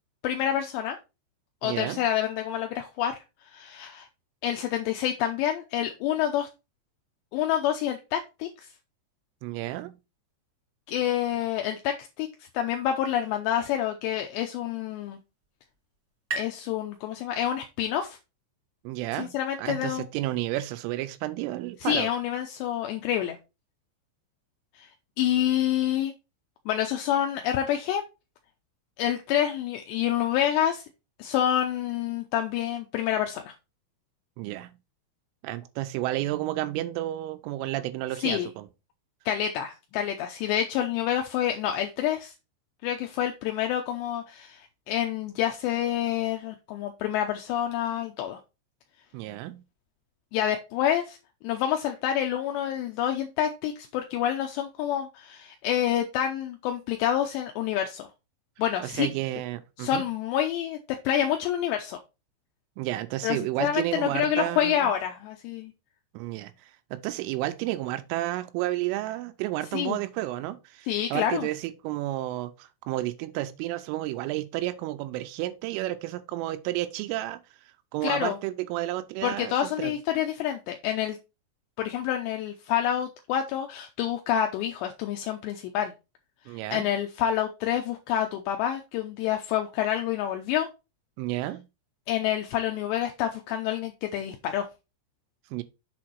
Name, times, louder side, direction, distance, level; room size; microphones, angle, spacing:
voice 1, 0.2-1.0 1.6-3.1 3.5-4.1 4.4-6.5 7.3-8.5 10.9-12.3 12.5-15.2 16.3-18.2 19.2-20.1 21.8-23.4 24.8-24.9 25.2-26.1 26.7-28.0 29.0-30.8 31.2-33.5 38.2-38.5 39.3-42.3 42.8-48.4 50.3-51.2 51.4-58.1 58.6-59.1 59.8-60.8 61.0-62.0 63.2-65.7 69.7-70.0 70.9-71.5 78.0-78.4 79.2-81.2 81.8-85.9 86.7-90.7 92.1-94.7, left 10 dB, 85° left, 2.5 m, -28 dB
voice 2, 1.6-2.0 9.4-10.0 18.8-22.1 34.4-34.7 35.4-38.7 49.1-49.6 58.8-60.0 62.8-64.9 66.1-66.5 66.9-77.4 77.9-79.9 86.5-86.9 91.2-91.7 95.5-95.6, right 15 dB, 90° right, 3.2 m, -31 dB
sound 1, 14.8-18.2, right 3 dB, 40° right, 1.2 m, -41 dB
7.5 x 4.3 x 4.6 m
omnidirectional pair, 5.7 m